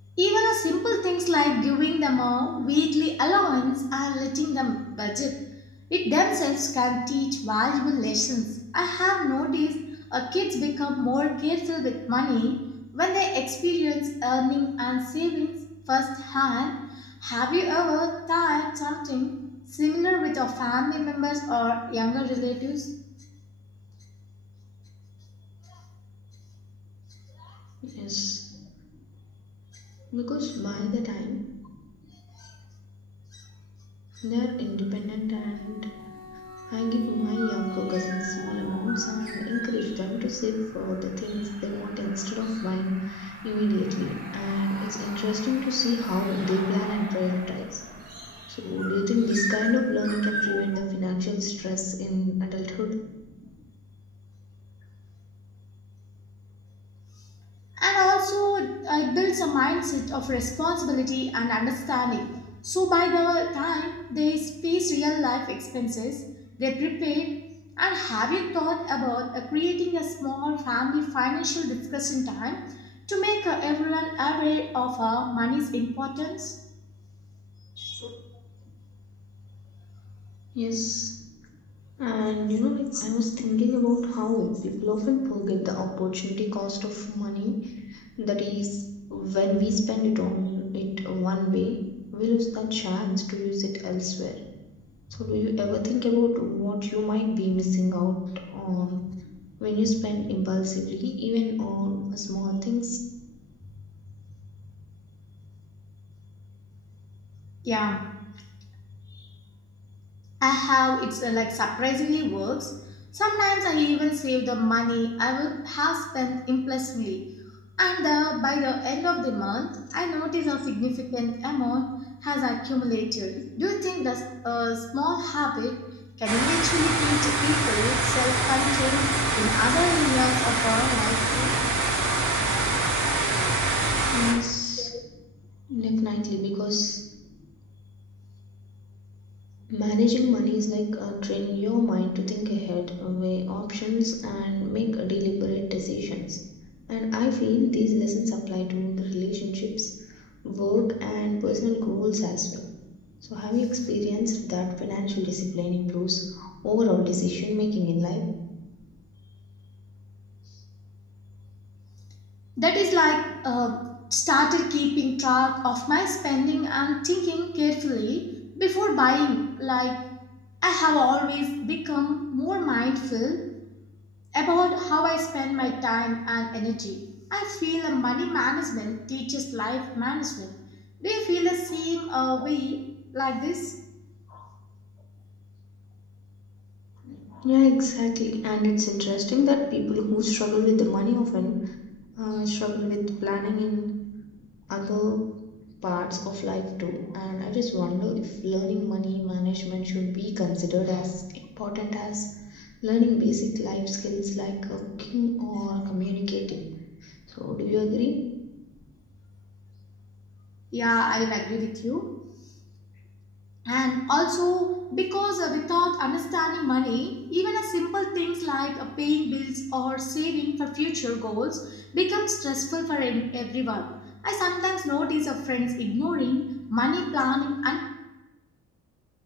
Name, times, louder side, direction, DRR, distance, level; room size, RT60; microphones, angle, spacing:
voice 1, 0.2-5.3 5.9-8.4 8.7-9.8 10.1-12.5 12.9-15.5 15.9-19.3 19.7-22.9 27.4-27.6 32.4-32.5 33.3-33.5 34.2-34.3 57.8-66.2 66.6-67.3 67.8-76.6 77.8-78.1 107.6-108.0 109.1-109.3 110.4-112.7 113.1-117.2 117.8-121.9 122.2-125.7 126.2-131.5 134.8-135.0 162.6-163.8 164.1-168.2 168.6-170.0 170.6-173.4 174.3-177.0 177.3-180.5 181.0-182.8 183.1-183.7 210.7-212.1 213.6-223.9 224.2-226.4 226.7-227.8, left 3 dB, 10° left, 2 dB, 0.5 m, -26 dB
voice 2, 27.8-28.4 30.1-31.4 34.2-35.8 36.7-47.8 48.6-53.0 78.0-78.1 80.5-81.1 82.0-87.6 87.9-88.8 89.1-91.8 92.1-94.4 95.2-98.2 98.5-99.1 99.6-103.0 134.1-134.9 135.7-137.0 139.7-146.4 146.9-149.9 150.4-152.6 153.3-158.3 184.3-184.5 187.0-191.7 192.2-193.9 194.7-195.2 195.8-201.1 201.6-202.3 202.5-206.6 207.0-208.2, left 4 dB, 90° left, 4 dB, 0.7 m, -27 dB
sound 1, 34.5-34.9 36.0-50.8, right 1 dB, 30° right, 1.2 m, -37 dB
Wind instrument woodwind instrument, 35.3-40.1, equal, 50° left, 0.7 m, -40 dB
sound 2, 126.3-134.3, right 2 dB, 70° right, 0.9 m, -24 dB
5.1 x 2.2 x 4.6 m, 0.98 s
cardioid pair, 90°, 30 cm